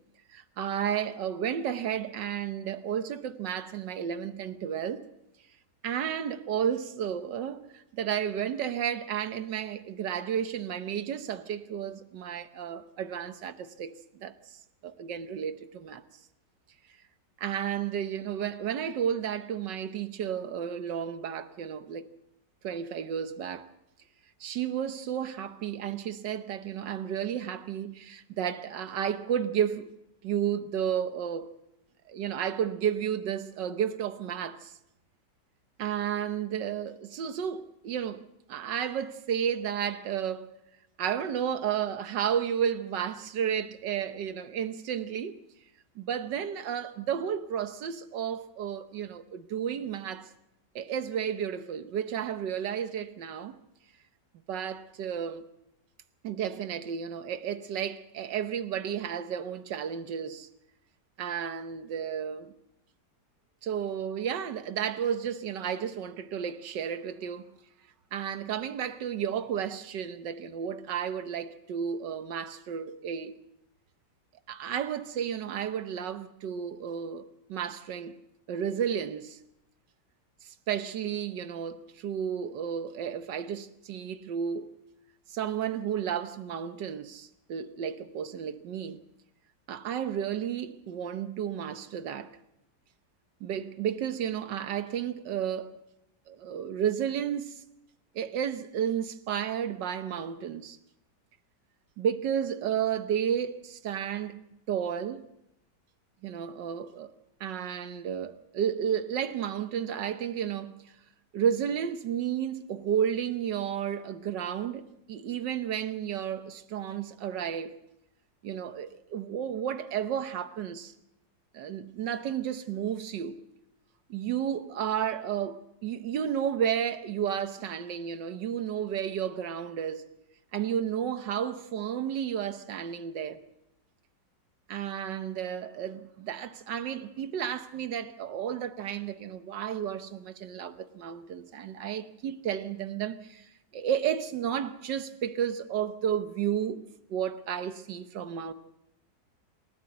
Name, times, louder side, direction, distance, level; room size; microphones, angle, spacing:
voice 1, 0.3-5.1 5.8-16.0 17.4-22.1 22.6-23.7 24.4-29.9 30.2-31.5 32.1-34.7 35.8-40.5 41.0-45.4 45.9-50.3 50.7-53.6 54.5-55.4 56.2-60.5 61.2-62.5 63.6-67.5 68.1-73.4 74.5-78.2 78.5-79.4 80.4-84.7 85.3-89.0 89.7-92.4 93.4-95.8 96.3-97.6 98.1-100.8 102.0-104.4 104.7-105.3 106.2-107.1 107.4-110.9 111.3-117.8 118.4-120.9 121.5-123.4 124.1-130.1 130.5-133.4 134.7-146.8 147.1-148.5, right 9 dB, 85° right, 1.7 m, -32 dB
27.5 x 13.5 x 7.9 m
omnidirectional pair, 1.9 m